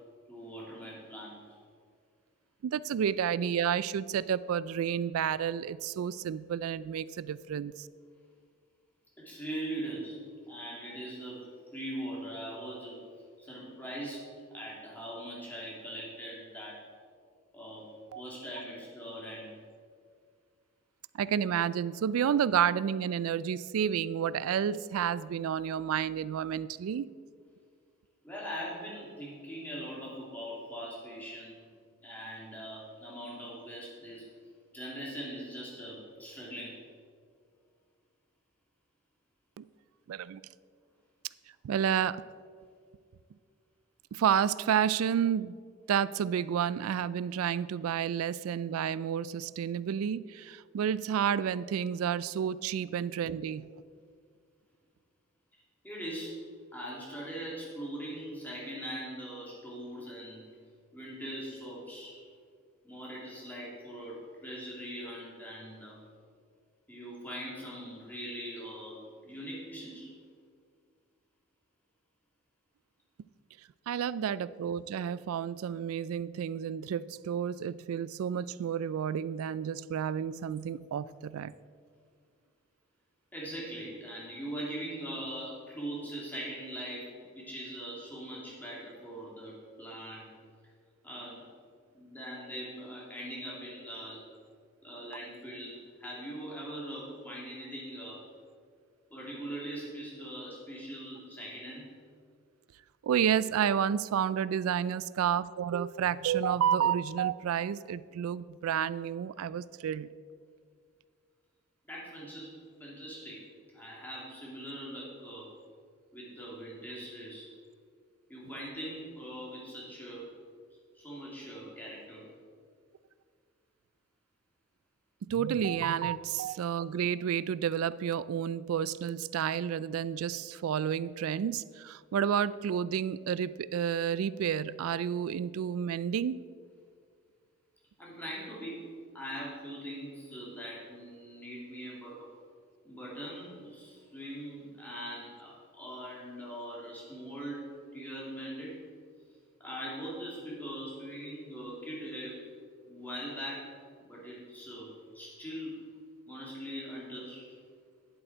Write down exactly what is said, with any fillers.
to water my plants. That's a great idea. I should set up a rain barrel. It's so simple and it makes a difference. It really does, and it is the free water. I was surprised at how much I collected that uh, first time it's uh, rained. I can imagine. So, beyond the gardening and energy saving, what else has been on your mind environmentally? Well, I've been thinking a lot of about fast fashion and uh, the amount of waste this generation is just uh, struggling. Well, uh, fast fashion, that's a big one. I have been trying to buy less and buy more sustainably, but it's hard when things are so cheap and trendy. It is. I've started exploring second-hand uh, stores and vintage shops. More, it is like for a treasury hunt, and uh, you find some really uh, unique pieces. I love that approach. I have found some amazing things in thrift stores. It feels so much more rewarding than just grabbing something off the rack. Exactly, and you are giving uh, clothes a second life, which is uh, so much better for the plant uh, than them uh, ending up in uh, uh, landfill. Have you ever uh, find anything uh, particularly spe- uh, special secondhand? Oh, yes, I once found a designer scarf for a fraction of the original price. It looked brand new. I was thrilled. That's fantas- fantastic. I have similar luck uh, with the vintage dress. You find them uh, with such uh, so much uh, character. Totally, and it's a great way to develop your own personal style rather than just following trends. What about clothing rep- uh, repair? Are you into mending? I'm trying to be. I have few things uh, that need me a bu- button, swim, and uh, and or a small tear mended. I bought this sw- uh, swimming uh, kit a while back, but it's uh, still honestly untouched.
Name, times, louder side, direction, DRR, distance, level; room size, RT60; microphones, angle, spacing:
voice 1, 0.3-1.6 9.2-10.2 10.5-11.4 11.7-13.0 13.4-14.2 14.5-16.8 17.5-17.9 18.1-19.5 28.2-31.7 32.0-34.3 34.7-36.8 52.8-52.9 55.8-56.4 56.7-60.5 60.9-62.2 62.8-66.0 66.9-70.1 83.3-87.1 87.3-90.3 91.0-91.4 91.9-94.2 94.8-98.2 99.1-101.9 111.9-112.5 112.8-113.4 113.7-115.5 116.1-117.5 118.3-120.3 120.9-122.3 138.0-138.8 139.1-142.3 142.8-147.7 147.9-148.7 149.6-152.4 152.8-153.8 154.1-155.8 156.3-157.5, right 1 dB, 10° left, -5 dB, 2.4 m, -41 dB
voice 2, 2.6-7.9 18.1-18.2 21.1-27.1 39.6-39.7 40.1-40.4 41.6-42.3 44.1-45.6 45.9-53.7 73.9-81.5 103.0-110.1 125.2-136.5, right 8 dB, 85° right, 18 dB, 0.3 m, -30 dB
10.5 x 7.7 x 4.5 m, 2.1 s
head